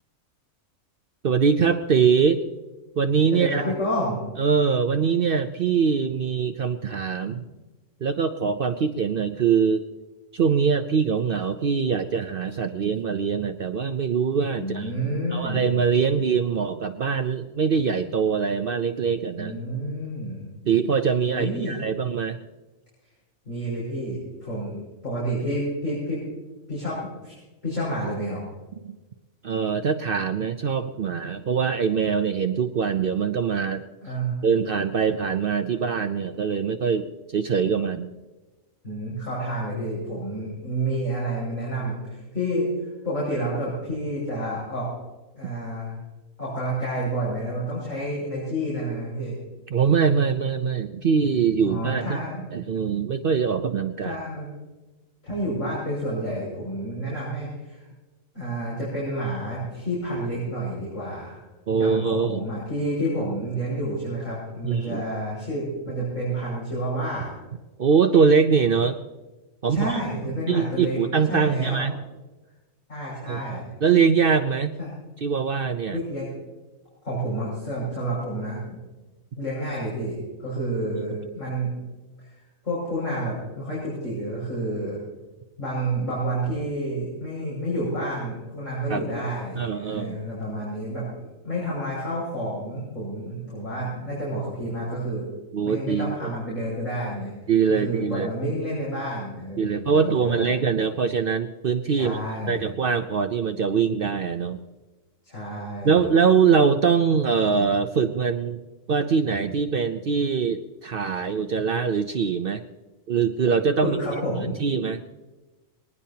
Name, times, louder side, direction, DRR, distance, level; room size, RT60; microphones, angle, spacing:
voice 1, 1.2-2.4 3.0-3.6 4.4-7.4 8.0-9.9 10.3-14.9 15.3-19.5 20.7-22.4 28.8-29.0 29.4-33.9 34.4-38.1 49.7-52.2 52.5-54.2 61.7-62.4 64.6-65.0 67.8-69.0 69.6-71.9 73.3-73.4 73.8-74.7 75.2-76.0 88.9-89.0 89.6-90.2 95.5-96.3 97.5-98.3 99.6-102.2 102.5-104.6 105.8-108.6 108.9-112.6 113.1-114.0 114.6-115.0, right 6 dB, 55° right, 7 dB, 0.7 m, -23 dB
voice 2, 3.3-4.2 14.6-15.6 19.3-20.5 21.3-21.8 23.4-26.2 26.7-27.3 27.6-28.4 34.0-34.4 38.8-44.9 45.4-46.0 46.4-49.4 51.6-52.4 54.0-54.5 55.2-57.8 58.3-61.4 61.8-67.4 69.7-71.0 71.3-71.9 72.9-73.7 74.8-74.9 75.9-76.3 77.0-78.8 79.4-81.7 82.2-82.3 82.6-85.0 85.6-91.0 91.4-95.2 95.6-97.3 97.7-100.5 102.0-102.6 105.2-106.0 113.8-114.5, right 1 dB, 70° left, -8 dB, 6.7 m, -29 dB
21.5 x 19.0 x 2.8 m, 1.1 s
omnidirectional pair, 1.4 m